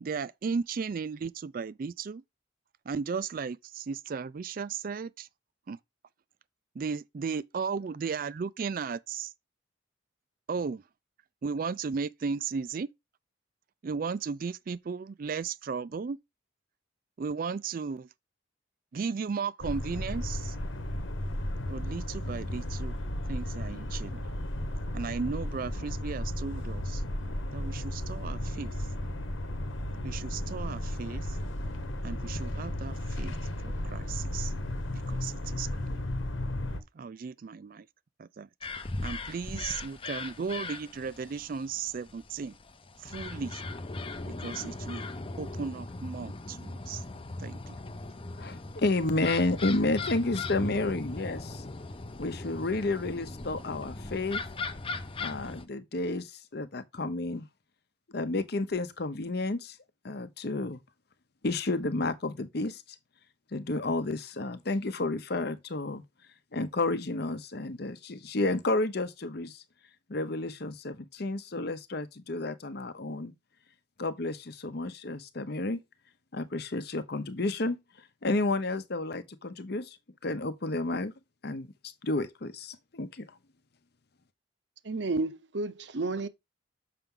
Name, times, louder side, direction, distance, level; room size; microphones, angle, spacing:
voice 1, 0.0-2.2 2.9-5.3 5.7-5.8 6.8-9.3 10.5-10.8 11.4-12.9 13.8-16.2 17.2-18.1 18.9-20.6 21.7-22.9 23.3-24.2 24.9-27.0 27.5-28.7 30.0-31.4 32.0-33.3 33.6-34.5 35.1-36.0 37.0-37.9 38.2-38.5 39.0-42.6 43.0-43.6 44.4-45.1 45.4-47.0 47.4-47.8, right 5 dB, 45° right, 0.4 m, -35 dB
sound 1, 19.6-36.8, left 1 dB, 90° left, 1.2 m, -34 dB
sound 2, 38.6-55.6, left 3 dB, 30° left, 0.7 m, -39 dB
voice 2, 48.4-51.6 52.2-54.4 55.2-57.5 58.1-59.8 60.0-60.8 61.4-62.8 63.5-66.0 66.5-69.6 70.1-73.3 74.0-75.8 76.3-77.8 78.2-80.0 80.2-81.1 81.4-83.3, left 2 dB, 55° left, 0.8 m, -31 dB
voice 3, 84.8-86.3, right 3 dB, 65° right, 0.7 m, -31 dB
6.7 x 5.8 x 3.7 m
head